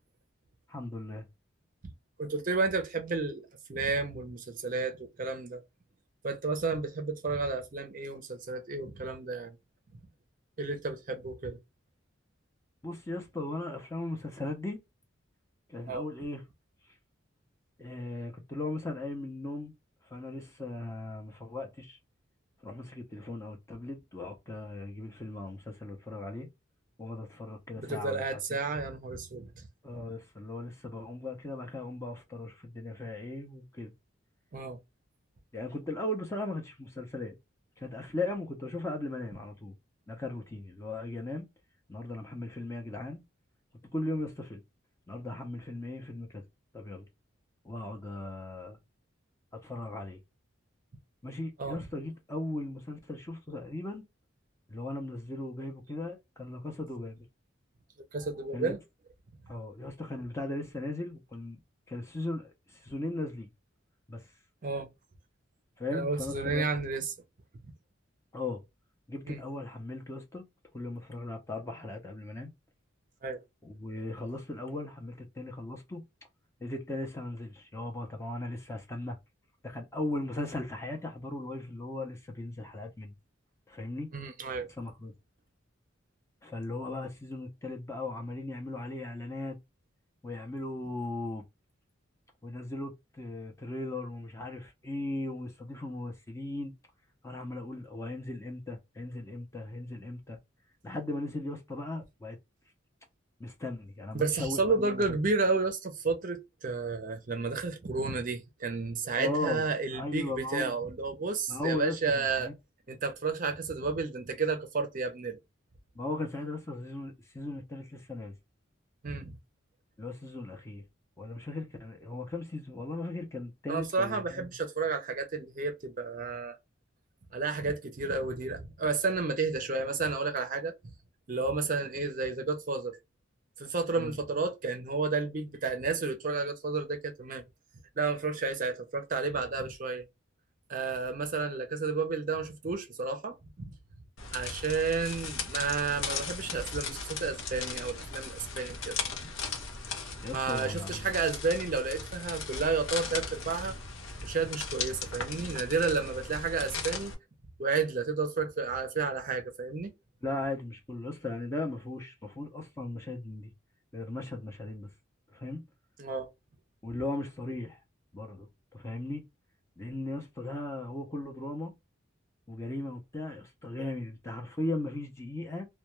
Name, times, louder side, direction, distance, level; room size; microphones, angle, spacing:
voice 1, 0.7-1.3 12.8-14.8 15.7-16.4 17.8-19.7 20.1-22.0 22.6-26.5 27.0-28.6 29.8-33.9 35.5-37.3 37.8-39.7 40.1-41.5 41.9-43.2 43.9-44.6 45.1-46.4 46.7-47.0 47.6-48.8 49.6-50.2 51.2-54.0 54.7-57.2 58.5-58.7 59.5-61.6 61.9-63.5 64.1-64.3 65.8-66.7 68.3-68.6 69.1-70.4 70.7-72.5 73.6-76.0 76.6-79.2 79.6-83.1 83.7-84.1 84.8-85.1 86.4-89.6 90.2-91.4 92.4-96.7 97.2-100.4 100.8-102.4 103.4-105.0 109.2-109.6 109.9-110.7 111.5-112.5 115.9-118.4 120.0-120.8 121.2-124.5 134.0-134.1 150.2-151.1 160.2-163.5 163.9-164.9 165.3-165.6 166.8-167.8 168.1-168.5 168.7-169.3 169.8-171.7 172.5-175.7, left 2 dB, 15° left, 0.5 m, -37 dB
voice 2, 2.2-5.6 6.2-9.6 10.6-11.6 15.9-16.0 27.8-29.6 34.5-34.8 51.6-51.8 58.1-58.8 64.6-64.9 65.9-67.1 69.3-69.4 73.2-73.4 84.1-84.7 104.1-112.5 112.9-115.4 119.0-119.4 123.7-126.6 127.3-130.8 131.3-133.0 133.6-137.4 138.0-140.1 140.7-143.7 144.3-149.0 150.3-153.7 154.2-157.2 157.6-159.9 166.0-166.3, right 4 dB, 40° right, 0.5 m, -31 dB
sound 1, 144.2-157.1, left 5 dB, 85° left, 0.7 m, -38 dB
2.2 x 2.2 x 2.9 m
head